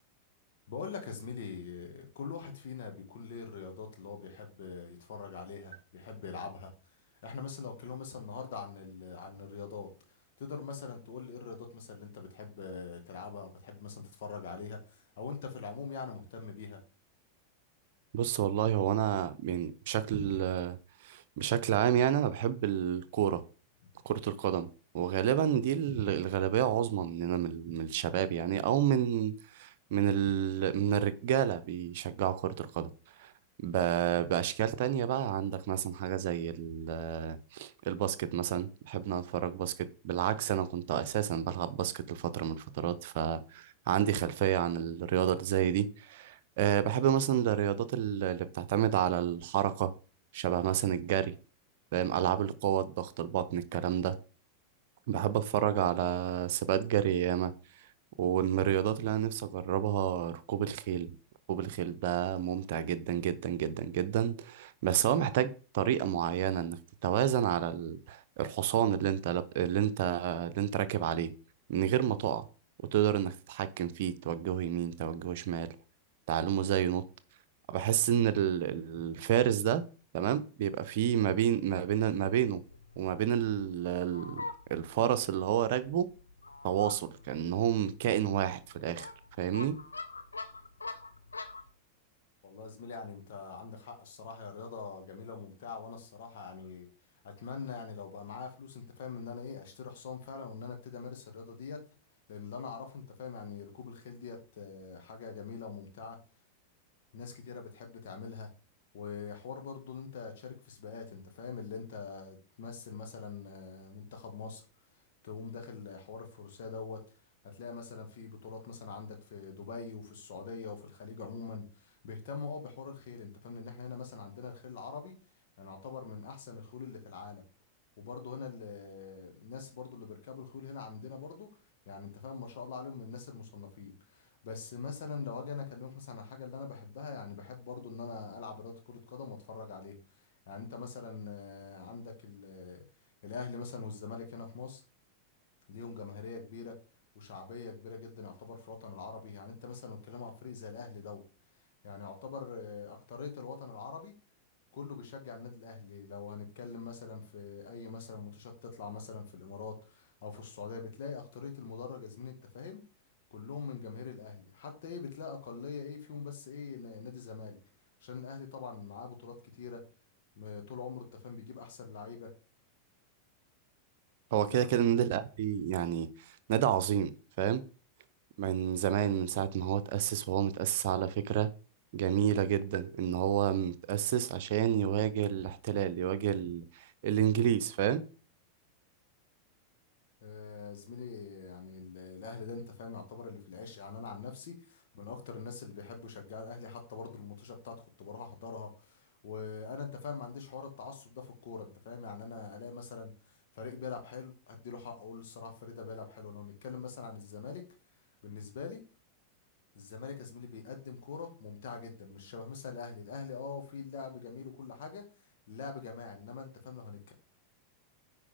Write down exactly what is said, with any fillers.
بقول لك يا زميلي، كل واحد فينا بيكون ليه الرياضات اللي هو بيحب يتفرج عليها، بيحب يلعبها. احنا مثلا لو اتكلمنا مثلا النهارده عن ال... عن الرياضات، تقدر مثلا تقول لي ايه الرياضات مثلا اللي انت بتحب تلعبها او بتحب مثلا تتفرج عليها، او انت في العموم يعني مهتم بيها؟ بص والله هو انا يعني بشكل بشكل عام يعني انا بحب الكوره كرة القدم، وغالبا دي ال- الغالبيه عظمى مننا من من الشباب يعني او من من ال من الرجاله بيشجعوا كرة القدم. ب- باشكال تانية بقى، عندك مثلا حاجه زي ال- الباسكت مثلا، بحب ان أنا اتفرج باسكت. بالعكس انا كنت اساسا بلعب باسكت لفتره من الفترات، فعندي خلفيه عن الرياضه اللي زي دي. أه بحب مثلا الرياضات ال- اللي بتعتمد على الحركة، شبه مثلا الجري، فاهم، ألعاب القوة، ضغط البطن، الكلام ده. بحب أتفرج على سباقات جري ياما. ومن الرياضات اللي أنا نفسي أجربها ركوب الخيل. ركوب الخيل ده ممتع جدا جدا جدا جدا، بس هو محتاج طريقة معينة إنك تتوازن على ال- الحصان اللي أنت اللي أنت اللي أنت راكب عليه من غير ما تقع، وتقدر إنك تتحكم فيه، توجهه يمين توجهه شمال، تعلمه ازاي ينط. بحس ان ال- الفارس ده تمام بيبقى فيه ما بين ما بين ما بينه وما بين ال- ال- الفرس اللي هو راكبه تواصل، كأنهم كائن واحد في الآخر، فاهمني؟ والله يا زميلي، يعني انت عندك حق الصراحه، يا رياضه جميله وممتعه، وانا الصراحه يعني اتمنى يعني لو بقى معايا فلوس، انت فاهم، ان انا ايه اشتري حصان فعلا وان انا ابتدي امارس الرياضه ديت. لان اللي انا اعرفه انت فاهم يعني ركوب الخيل ديت آه، حاجه جميله وممتعه. ناس كتيرة بتحب تعملها. وحوار برضو ان انت تشارك في سباقات، انت فاهم، اللي انت تمثل مثلا آه، منتخب مصر، تقوم داخل حوار الفروسية دوت. هتلاقي مثلا في بطولات مثلا عندك في دبي وفي السعودية وفي الخليج عموما بيهتموا اه بحوار الخيل، انت فاهم ان احنا هنا مثلا عندنا الخيل العربي يعني يعتبر من احسن الخيول اللي في العالم. وبرضه هنا ال- الناس برضه اللي بيركبوا الخيول هنا عندنا برضه، يعني انت فاهم ما شاء الله عليهم من الناس المصنفين. بس مثلا لو اجي انا اكلمك مثلا عن حاجه اللي انا بحبها، يعني بحب برضه ان انا العب رياضه كره قدم واتفرج عليها. يعني انت مثلا آه، عندك ال- الاهلي مثلا والزمالك هنا في مصر ليهم جماهيريه كبيره وشعبيه كبيره جدا يعتبر في الوطن العربي. يعني انت مثلا بتتكلم عن فريق زي الاهلي دوت، يعني يعتبر آه، اكتريه الوطن العربي كله بيشجع النادي الاهلي. لو هنتكلم مثلا في اي مثلا ماتشات تطلع مثلا في الامارات او في السعوديه، بتلاقي اكتريه المدرج يا زميلي انت فاهم كلهم من جماهير الاهلي. حتى ايه بتلاقي اقليه ايه فيهم بس ايه ن- نادي الزمالك، عشان الاهلي طبعا معاه بطولات كتيره، م- طول عمره انت فاهم بيجيب احسن لعيبه. هو كده كده النادي الأهلي يعني نادي عظيم، فاهم، من زمان، من ساعة ما هو اتأسس، وهو متأسس على فكرة جميلة جدا، إن هو متأسس عشان يواجه الاحتلال، يواجه ال... الإنجليز، فاهم. آه، زميلي يعني ال- الاهلي ده انت فاهم يعتبر اللي في العيش. يعني انا عن نفسي من اكتر الناس اللي بيحبوا يشجعوا الاهلي، حتى برضه الماتشات بتاعته كنت بروح احضرها. وانا انت فاهم ما عنديش حوار التعصب ده في الكوره، انت فاهم يعني انا الاقي مثلا فريق بيلعب حلو ادي له حق، اقول الصراحه الفريق ده بيلعب حلو. لو نتكلم مثلا عن الزمالك، بالنسبه لي الزمالك يا زميلي بيقدم كوره ممتعه جدا، مش شبه مثلا الاهلي. الاهلي اه في اللعب جميل وكل حاجه، اللعب جماعي، انما انت فاهم لو هنتكلم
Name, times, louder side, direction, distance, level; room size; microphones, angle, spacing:
voice 1, 0.7-6.7 7.2-9.9 10.4-16.8 92.4-96.9 97.2-101.8 102.3-106.2 107.1-108.5 108.9-114.6 115.2-117.0 117.4-125.2 125.6-127.4 128.0-131.6 131.9-140.0 140.5-142.8 143.2-144.8 145.7-146.8 147.1-151.2 151.8-154.2 154.7-162.8 163.3-167.6 168.0-169.8 170.4-172.3 174.3-174.7 190.2-207.6 208.2-208.8 209.7-215.1 215.5-217.1, left 5 dB, 55° left, 1.9 m, -43 dB
voice 2, 18.1-20.8 21.0-23.4 24.0-24.7 24.9-32.9 33.2-33.3 33.6-49.9 50.3-51.3 51.9-54.2 55.1-57.5 57.8-57.9 58.2-61.1 61.5-71.3 71.7-72.4 72.9-75.7 76.3-77.0 77.7-79.8 80.1-82.6 83.0-84.4 84.7-86.1 86.6-89.1 89.4-89.8 174.3-176.1 176.5-177.1 177.4-177.6 178.4-181.5 181.9-188.0, right 10 dB, 55° right, 0.7 m, -30 dB
Fowl, 82.7-91.7, left 3 dB, 80° left, 0.8 m, -45 dB
9.6 x 4.7 x 3.7 m
figure-of-eight pair, 90°, 0 cm